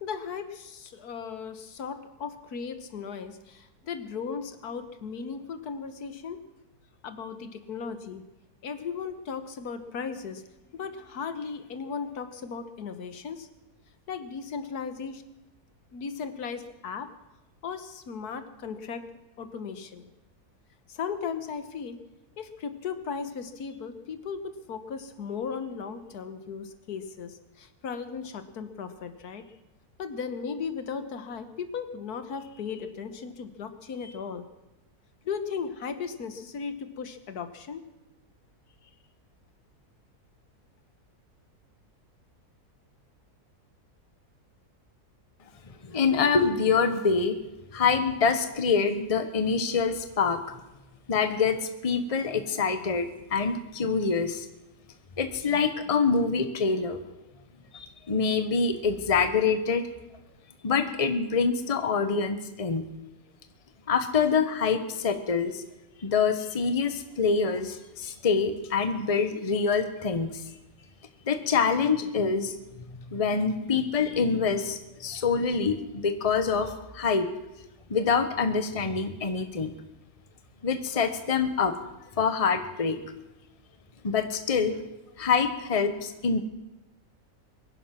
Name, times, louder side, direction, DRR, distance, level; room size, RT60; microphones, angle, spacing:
voice 1, 0.0-6.4 7.0-8.2 8.6-10.4 10.7-13.5 14.1-15.2 15.9-17.1 17.6-19.0 19.4-20.1 20.9-22.0 22.4-29.4 30.0-34.4 35.2-37.8, left 6 dB, 80° left, 10 dB, 1.7 m, -36 dB
voice 2, 45.8-47.3 47.7-50.4 51.1-51.6 51.8-54.5 55.2-57.0 57.7-59.8 60.6-62.8 63.9-65.6 66.0-70.4 71.3-72.6 73.1-77.3 77.9-79.7 80.6-81.7 82.2-83.0 84.0-84.8 85.2-86.4, left 5 dB, 25° left, 9 dB, 1.1 m, -25 dB
23.0 x 10.5 x 6.0 m, 0.98 s
omnidirectional pair, 1.6 m